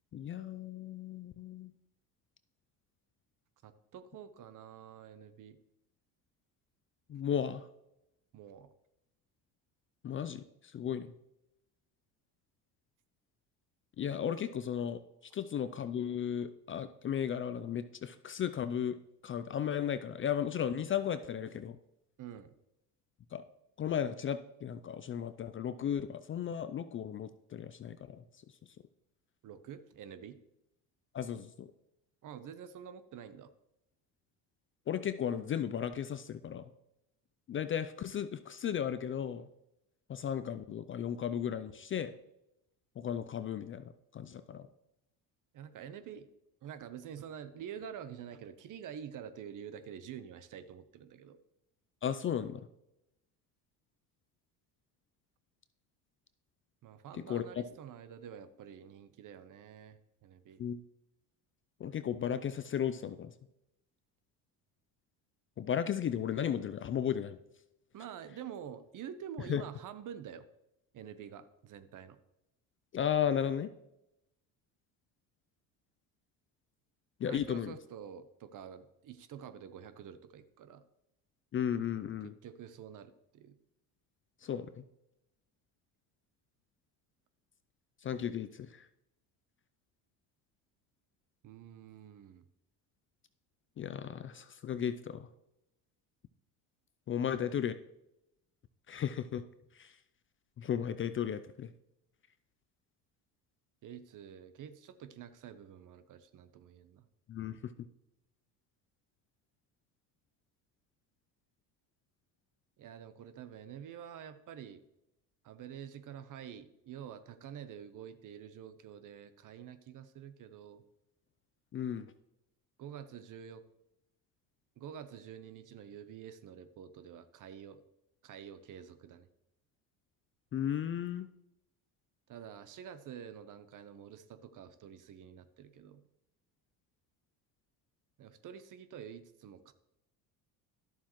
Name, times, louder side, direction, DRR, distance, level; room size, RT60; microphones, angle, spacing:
voice 1, 0.1-1.7 7.1-7.7 10.0-11.1 14.0-19.0 19.2-21.8 23.3-23.4 23.8-28.2 31.1-31.7 34.9-36.7 37.5-39.5 40.1-42.1 43.0-44.7 52.0-52.7 57.1-57.4 60.6-60.8 61.8-63.3 65.6-67.4 69.5-69.6 72.9-73.7 77.2-77.8 81.5-82.3 84.4-84.8 88.0-88.9 93.8-95.3 97.1-97.7 98.9-99.4 99.7-100.0 100.6-101.7 107.3-107.7 121.7-122.1 130.5-131.3, left 9 dB, 30° left, 11 dB, 0.4 m, -35 dB
voice 2, 3.6-5.6 8.3-8.7 22.2-22.5 29.4-30.4 32.2-33.5 45.5-46.3 46.6-51.4 56.8-60.6 67.9-70.4 70.9-72.2 77.2-80.8 82.2-83.6 91.4-92.5 97.1-97.7 103.8-107.1 112.8-114.8 115.4-120.8 122.8-123.6 124.8-127.8 128.2-129.3 132.3-136.0 138.2-139.7, right 8 dB, 45° right, 13 dB, 0.8 m, -48 dB
11.0 x 7.1 x 3.0 m, 0.86 s
supercardioid pair, 85°, 42 cm